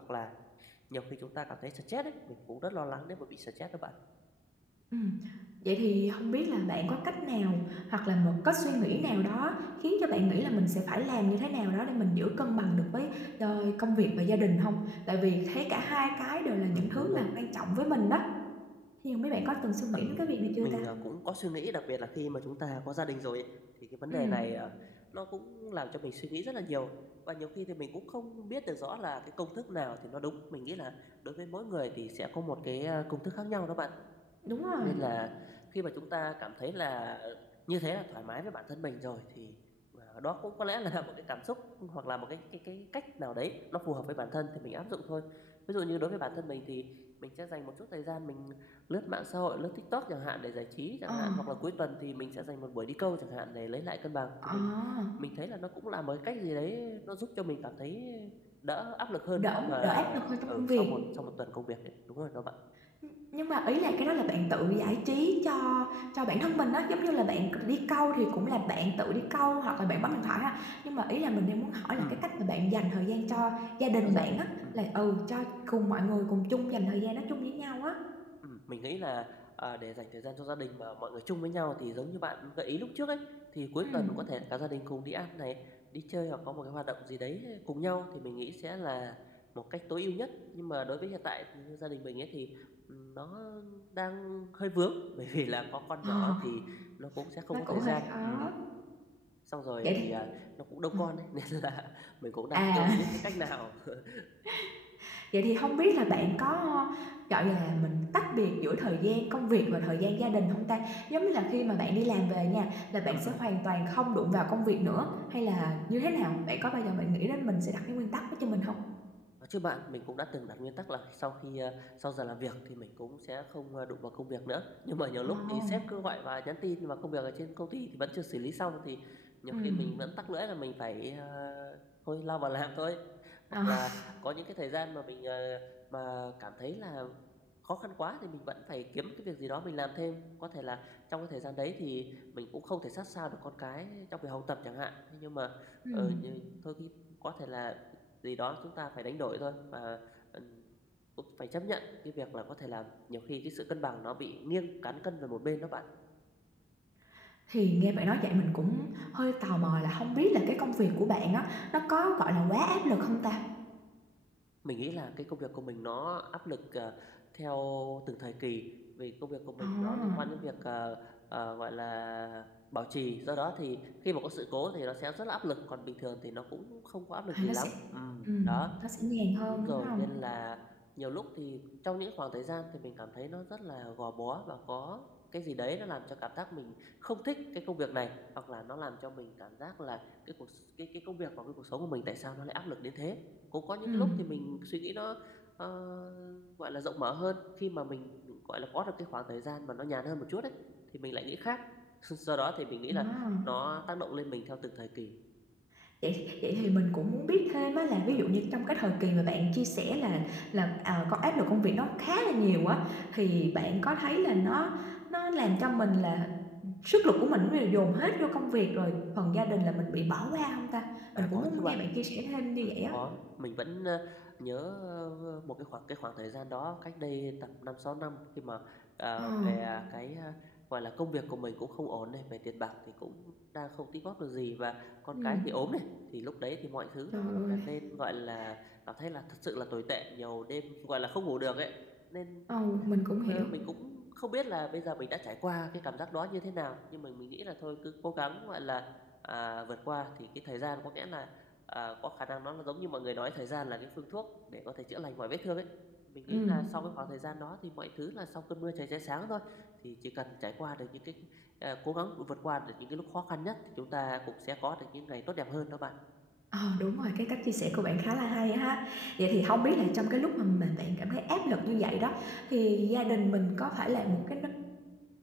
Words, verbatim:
hoặc là nhiều khi chúng ta cảm thấy stress ấy, mình cũng rất lo lắng nếu mà bị stress đó bạn. Ừm, vậy thì hông biết là bạn có cách nào hoặc là một cách suy nghĩ nào đó khiến cho bạn nghĩ là mình sẽ phải làm như thế nào đó để mình giữ cân bằng được với, ờ, công việc và gia đình hông? Tại vì thấy cả hai cái đều là những Đúng thứ rồi. mà quan trọng với mình đó, thì hông biết bạn có từng suy nghĩ đến cái việc này chưa Mình, ta? ờ, cũng có suy nghĩ, đặc biệt là khi mà chúng ta có gia đình rồi ấy, thì cái vấn đề này, Ừm, ờ, nó cũng làm cho mình suy nghĩ rất là nhiều. Và nhiều khi thì mình cũng không biết được rõ là cái công thức nào thì nó đúng. Mình nghĩ là đối với mỗi người thì sẽ có một cái, a, công thức khác nhau đó bạn. đúng rồi, Nên là khi mà chúng ta cảm thấy là như thế là thoải mái với bản thân mình rồi thì, ờ, đó cũng có lẽ là một cái cảm xúc hoặc là một cái cái cái cách nào đấy nó phù hợp với bản thân thì mình áp dụng thôi. Ví dụ như đối với bản thân mình thì mình sẽ dành một chút thời gian mình lướt mạng xã hội, lướt TikTok chẳng hạn để giải trí chẳng ờ, hạn, hoặc là cuối tuần thì mình sẽ dành một buổi đi câu chẳng hạn để lấy lại cân bằng. Thì ờ, mình mình thấy là nó cũng là một cái cách gì đấy nó giúp cho mình cảm thấy đỡ áp lực hơn đỡ đỡ áp và lực hơn trong công ừ, sau một việc. sau một tuần công việc ấy. Đúng rồi đó bạn. Ừm, nhưng mà ý là cái đó là bạn tự giải trí cho cho bản thân mình á, giống như là bạn đi câu thì cũng là bạn tự đi câu hoặc là bạn bấm điện thoại ha. Nhưng mà ý là mình đang muốn hỏi là cái Ừm, cách mà bạn dành thời gian cho gia cho đình gia bạn đình. á, Ừm. là, ừ, cho cùng mọi người cùng chung dành thời gian đó chung với nhau á. Ừm, mình nghĩ là, à, để dành thời gian cho gia đình mà mọi người chung với nhau thì giống như bạn gợi ý lúc trước ấy, thì cuối tuần có Ừm, thể cả gia đình cùng đi ăn này, đi chơi hoặc có một cái hoạt động gì đấy cùng nhau thì mình nghĩ sẽ là một cách tối ưu nhất. Nhưng mà đối với hiện tại thì gia đình mình ấy thì, ừm, nó đang hơi vướng, bởi vì là có con ờ, nhỏ thì nó cũng sẽ không nó có cũng thời hơi gian. khó. Ừm, xong rồi Vậy thì, thì à, nó cũng đông ờ, con ấy, nên là mình cũng đang chưa à. biết cái cách nào. Vậy thì hông biết là bạn có, gọi là, mình tách biệt giữa thời gian công việc và thời gian gia đình hông ta? Giống như là khi mà bạn đi làm về nha, là bạn sẽ Ừm. hoàn toàn không đụng vào công việc nữa, hay là như thế nào? Bạn có bao giờ bạn nghĩ đến mình sẽ đặt cái nguyên tắc đó cho mình hông? Có chứ bạn, mình cũng đã từng đặt nguyên tắc là sau khi, a, sau giờ làm việc thì mình cũng sẽ không, a, đụng vào công việc nữa. Nhưng mà nhiều Ờ, lúc thì sếp cứ gọi và nhắn tin mà công việc ở trên công ty thì vẫn chưa xử lý xong thì nhiều khi mình ừm, vẫn tắc lưỡi là mình phải, a, thôi lao vào làm thôi. ờ, Hoặc là có những cái thời gian mà mình, ờ, mà cảm thấy là khó khăn quá thì mình vẫn phải kiếm cái việc gì đó mình làm thêm. Có thể là trong cái thời gian đấy thì mình cũng không thể sát sao được con cái trong việc học tập chẳng hạn. Thế nhưng mà, ờ, nh ừm, thôi khi có thể là gì đó chúng ta phải đánh đổi thôi và, ừm, cũng phải chấp nhận cái việc là có thể là nhiều khi cái sự cân bằng nó bị nghiêng cán cân về một bên đó bạn. thì nghe bạn nói vậy mình cũng hơi tò mò là hông biết là cái công việc của bạn á, nó có, gọi là, quá áp lực hông ta? Mình nghĩ là cái công việc của mình nó áp lực, ờ, theo từng thời kỳ, vì công việc của Ờ, mình nó liên quan đến việc, ờ, ờ, gọi là, bảo trì, do đó thì khi mà có sự cố thì nó sẽ rất là áp lực, còn bình thường thì nó cũng không có áp lực à, gì nó lắm. sẽ Ừm, ừm, đó. nó sẽ nhàn hơn, Đúng đúng rồi, nên hông? là nhiều lúc thì trong những khoảng thời gian thì mình cảm thấy nó rất là gò bó và có cái gì đấy nó làm cho cảm giác mình không thích cái công việc này, hoặc là nó làm cho mình cảm giác là cái cuộc s cái cái công việc và cái cuộc sống của mình tại sao nó lại áp lực đến thế. Cũng có những cái lúc thì Ừm, mình suy nghĩ nó, ờ, gọi là, rộng mở hơn, khi mà mình, gọi là, có được cái khoảng thời gian mà nó nhàn hơn một chút ấy, thì mình lại nghĩ khác. Do đó thì mình nghĩ là ờ. nó tác động lên mình theo từng thời kỳ. Vậy vậy thì mình cũng muốn biết thêm á là ví dụ Ừm, như trong cái thời kỳ mà bạn chia sẻ là là, ờ, có áp lực công việc nó khá là nhiều á, thì bạn có thấy là nó nó làm cho mình là sức lực của mình giống như là dồn hết vô công việc rồi phần gia đình là mình bị bỏ qua hông ta? Mình à, cũng có chứ muốn nghe bạn. bạn chia sẻ thêm như Ừm, vậy á. có. Mình vẫn, ơ, nhớ, ơ, một cái khoảng cái khoảng thời gian đó cách đây tầm năm sáu năm khi mà, Ờ, ờ, về, à, cái, a, gọi là, công việc của mình cũng không ổn này, về tiền bạc thì cũng đang không tích góp được gì và con cái thì ốm ừm, này, thì lúc đấy thì mọi thứ nó trời ơi, trở nên, gọi là, cảm thấy là thật sự là tồi tệ, nhiều đêm, gọi là, không ngủ được ấy. Nên, ừ, mình cũng hiểu. ờ, mình cũng không biết là bây giờ mình đã trải qua cái cảm giác đó như thế nào, nhưng mà mình nghĩ là thôi cứ cố gắng, gọi là, à, vượt qua thì cái thời gian có nghĩa là Ờ, có khả năng nó là giống như mọi người nói thời gian là cái phương thuốc để có thể chữa lành mọi vết thương ấy. Mình nghĩ là sau cái Ừm. khoảng thời gian đó thì mọi thứ là sau cơn mưa trời sẽ sáng thôi. Thì chỉ cần trải qua được những cái, ờ, cố gắng vượt qua được những cái lúc khó khăn nhất thì chúng ta cũng sẽ có được những ngày tốt đẹp hơn đó bạn. Ờ, đúng rồi, cái cách chia sẻ của bạn khá là hay ha. Vậy thì hông biết là trong cái lúc mà mà bạn cảm thấy áp lực như vậy đó, thì gia đình mình có phải là một cái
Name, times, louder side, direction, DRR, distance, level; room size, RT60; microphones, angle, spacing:
voice 1, 0.6-3.9 16.7-17.3 19.9-20.3 20.6-23.4 23.9-26.9 27.3-33.9 34.8-37.4 37.7-39.5 39.9-41.5 41.8-46.8 47.2-58.3 58.6-61.8 62.1-62.5 72.0-72.2 74.0-74.8 78.4-83.2 83.5-89.2 89.6-98.5 99.5-100.3 100.7-104.6 113.1-113.4 119.5-133.0 133.2-135.6 135.9-137.2 137.6-146.9 147.2-147.8 148.2-150.7 151.4-155.8 164.6-168.6 169.0-172.5 172.7-173.8 174.0-178.7 179.5-180.6 181.0-185.0 185.3-188.1 188.5-190.0 190.3-190.5 190.8-193.2 193.5-200.5 200.9-201.6 202.0-205.1 208.1-208.2 221.2-221.9 222.6-232.7 233.0-235.8 236.1-241.7 242.1-242.4 243.3-248.8 249.3-251.3 251.7-255.6 256.1-265.9, left 2 dB, 15° left, 11 dB, 0.7 m, -40 dB
voice 2, 4.9-5.4 5.6-18.3 19.0-20.8 24.1-24.4 34.4-34.9 51.1-51.4 54.4-55.1 59.4-60.9 63.0-72.1 72.4-74.4 74.7-78.0 83.8-84.1 96.0-96.5 97.5-98.5 99.8-100.1 100.9-101.0 102.5-103.2 104.5-104.7 105.0-118.8 125.3-125.8 129.5-129.9 133.5-134.0 145.9-146.2 157.1-163.4 169.6-170.2 177.3-177.6 178.3-178.6 179.0-180.1 193.9-194.2 202.9-203.4 205.8-216.3 216.6-222.9 229.2-229.6 235.1-235.5 237.1-237.7 242.5-243.5 256.3-256.6 266.5-274.5, equal, 15° right, 4 dB, 1.7 m, -31 dB
12.5 x 9.6 x 8.9 m, 1.4 s
head